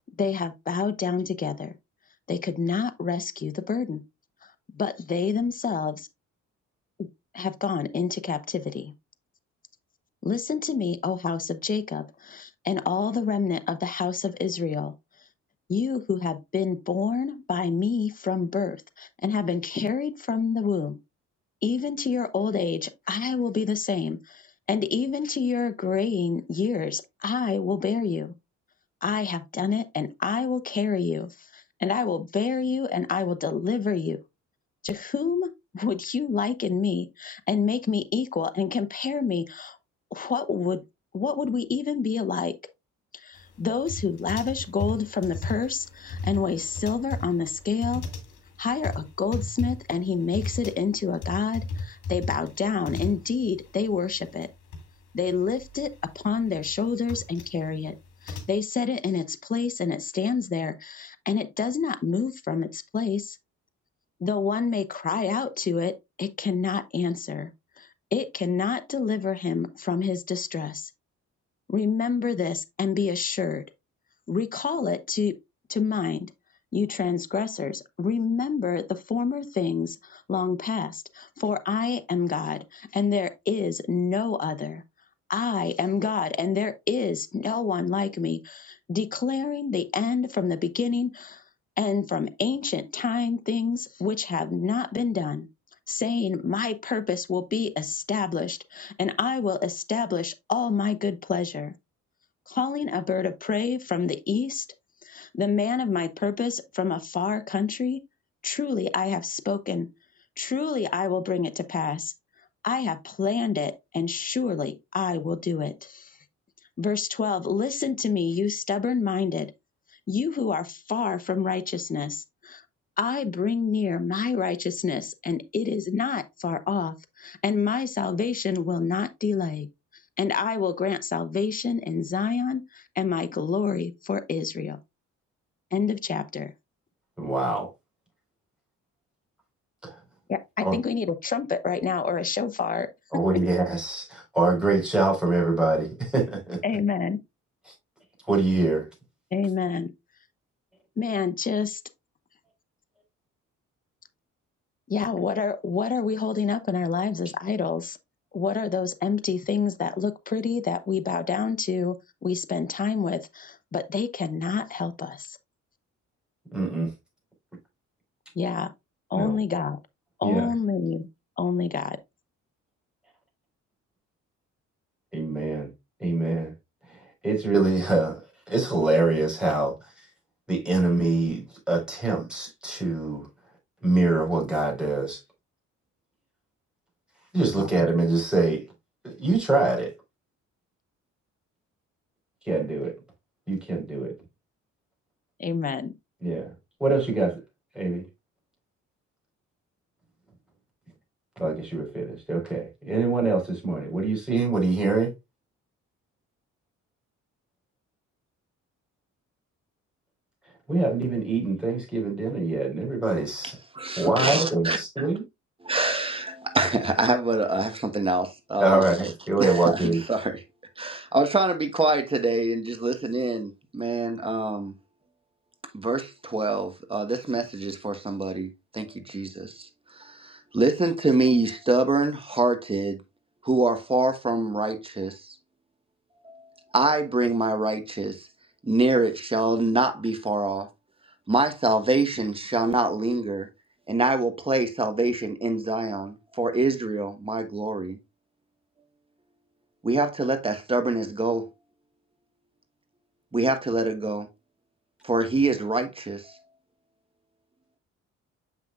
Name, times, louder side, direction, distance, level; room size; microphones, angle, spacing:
voice 1, 0.2-1.7 2.3-4.0 4.7-6.1 7.0-7.1 7.3-8.9 10.2-14.9 15.7-21.0 21.6-28.3 29.0-34.2 34.8-39.8 40.1-40.8 41.1-42.5 43.1-48.0 48.6-54.5 55.1-55.9 56.1-57.9 58.2-63.4 64.2-65.9 66.2-67.5 67.8-70.9 71.7-73.6 74.3-75.3 75.7-76.3 76.7-84.8 85.3-91.4 91.8-95.5 95.9-101.7 102.5-104.7 105.0-108.0 108.4-109.9 110.4-112.1 112.6-116.1 116.8-119.5 120.1-122.6 123.0-129.7 130.2-134.8 135.7-136.5 140.3-142.9 146.6-147.2 149.3-149.9 151.0-151.8 154.9-158.0 158.3-162.0 162.2-165.4 168.4-168.7 169.1-169.8 170.2-171.0 171.4-172.0 187.5-187.7 195.4-195.9, left 6 dB, 30° left, 0.7 m, -27 dB
sound 1, 43.9-53.7 53.9-54.0 54.2-54.8 55.2-58.6, left 3 dB, 80° left, 1.9 m, -34 dB
voice 2, 137.2-137.7 139.8-139.9 140.6-140.8 143.1-146.6 148.3-148.9 166.5-166.9 169.1-169.4 170.2-170.5 175.1-175.7 176.0-176.5 177.2-178.2 178.5-179.8 180.5-183.3 183.8-185.2 187.3-188.6 189.0-189.9 192.4-193.0 193.5-194.1 196.2-196.5 196.8-197.4 197.7-198.0 201.4-205.1 210.7-213.6 214.0-215.2 218.6-220.0, right 2 dB, 5° right, 4.4 m, -24 dB
voice 3, 213.7-215.1 215.6-218.8 219.4-220.4 220.8-224.7 225.7-229.7 230.0-233.0 233.4-235.3 236.2-236.4 236.7-238.3 238.7-240.7 241.3-243.5 243.9-248.0 249.8-251.5 253.3-254.3 255.0-256.3, right 2 dB, 20° right, 1.2 m, -25 dB
7.3 x 5.8 x 2.4 m
cardioid pair, 90°, 30 cm